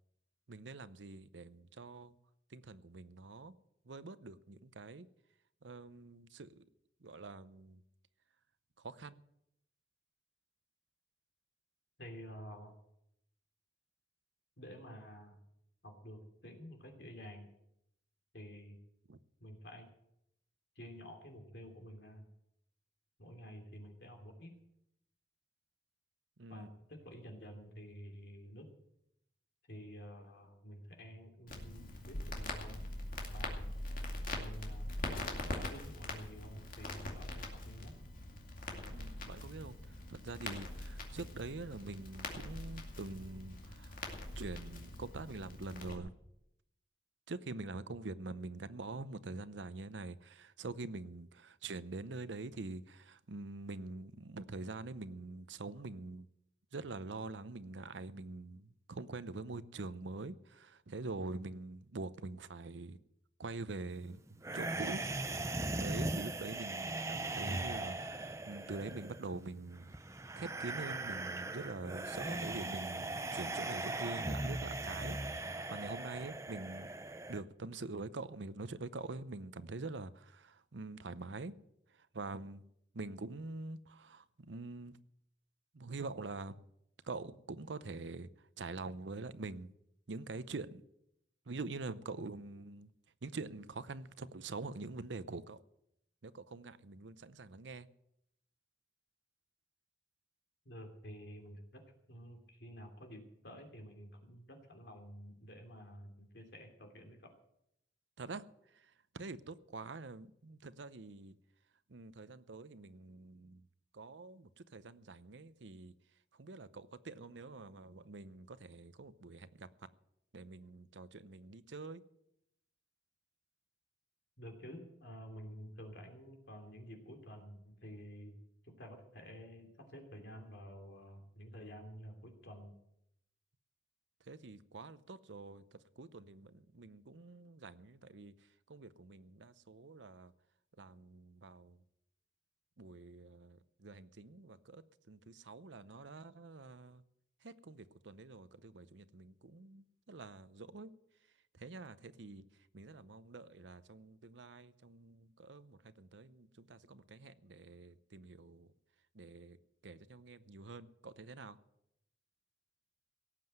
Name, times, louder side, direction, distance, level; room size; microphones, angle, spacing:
voice 1, 0.5-2.1 2.5-3.6 3.9-5.1 5.6-6.6 7.0-7.8 8.8-9.2 19.1-19.2 26.4-26.7 38.9-44.0 44.4-46.1 47.3-56.3 56.7-63.0 63.4-64.2 64.5-65.1 65.8-69.9 70.4-76.9 77.3-81.5 82.0-82.6 82.9-85.0 85.7-86.6 87.0-88.3 88.6-89.7 90.1-90.8 91.5-92.9 93.2-95.6 96.2-97.9 108.2-108.5 108.7-111.4 111.9-113.7 113.9-115.9 116.4-119.9 120.3-122.0 134.3-135.6 136.0-138.3 138.7-140.3 140.8-141.8 142.8-147.0 147.4-150.9 151.5-152.4 152.7-158.7 159.1-159.6 159.8-161.6, right 3 dB, 90° right, 0.7 m, -45 dB
voice 2, 12.0-12.7 14.6-15.4 15.8-17.5 18.3-18.8 19.4-19.9 20.7-22.3 23.2-24.5 26.5-28.7 29.7-32.9 33.3-33.6 34.3-34.9 35.5-37.9 100.6-107.4 124.4-128.4 128.6-132.8, equal, 70° left, 3.0 m, -50 dB
Crackle, 31.5-45.9, left 1 dB, 50° left, 2.4 m, -43 dB
sound 1, 64.4-77.4, right 2 dB, 15° right, 0.6 m, -39 dB
17.5 x 7.7 x 7.9 m
head